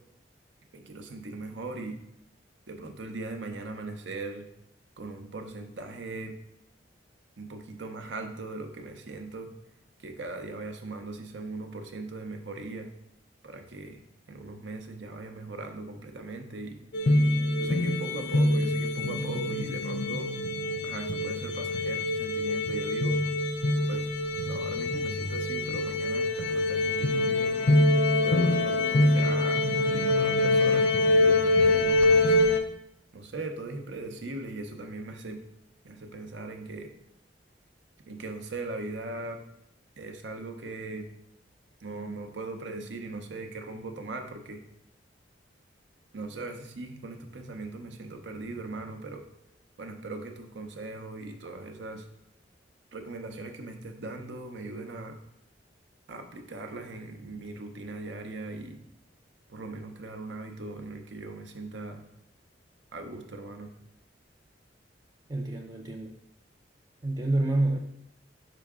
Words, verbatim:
me quiero sentir mejor y de pronto el día de mañana amanecer con un porcentaje un poquito más alto de lo que me siento, que cada día vaya sumando así sea un uno por ciento de mejoría, para que en unos meses ya vaya mejorando completamente. Y yo sé que poco a poco, yo sé que poco a poco y de pronto, ajá, esto puede ser pasajero, este sentimiento. Yo digo, pues no, ahora mismo me siento así, pero mañana me puedo estar sintiendo bien, puedo conocer a nuevas personas que me ayuden también. No sé, todo es impredecible y eso también me hace, me hace pensar en que, en que no sé, la vida es algo que no, no puedo predecir y no sé qué rumbo tomar, porque no sé, a veces sí, con estos pensamientos me siento perdido, hermano, pero bueno, espero que tus consejos y todas esas recomendaciones que me estés dando me ayuden a, a aplicarlas en mi rutina diaria y por lo menos crear un hábito en el que yo me sienta a gusto, hermano. Entiendo, entiendo. Entiendo, hermano.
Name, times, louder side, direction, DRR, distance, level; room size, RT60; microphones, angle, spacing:
voice 1, 0.7-2.0 2.7-4.5 5.0-6.3 7.4-9.5 10.0-12.9 13.4-14.0 14.3-16.8 17.5-20.3 20.8-23.2 23.9-24.1 24.5-27.6 28.2-29.6 30.1-32.4 33.1-35.4 35.8-36.9 38.1-39.4 40.0-41.1 41.8-44.6 46.1-49.2 49.8-52.1 52.9-55.2 56.1-58.8 59.5-62.0 62.9-63.7, right 2 dB, 75° right, 5 dB, 0.7 m, -39 dB
sound 1, 16.9-32.6, left 2 dB, 65° left, 0.6 m, -25 dB
voice 2, 65.3-66.2 67.0-67.8, right 2 dB, 20° right, 1 dB, 0.4 m, -28 dB
5.9 x 4.6 x 3.6 m, 0.79 s
head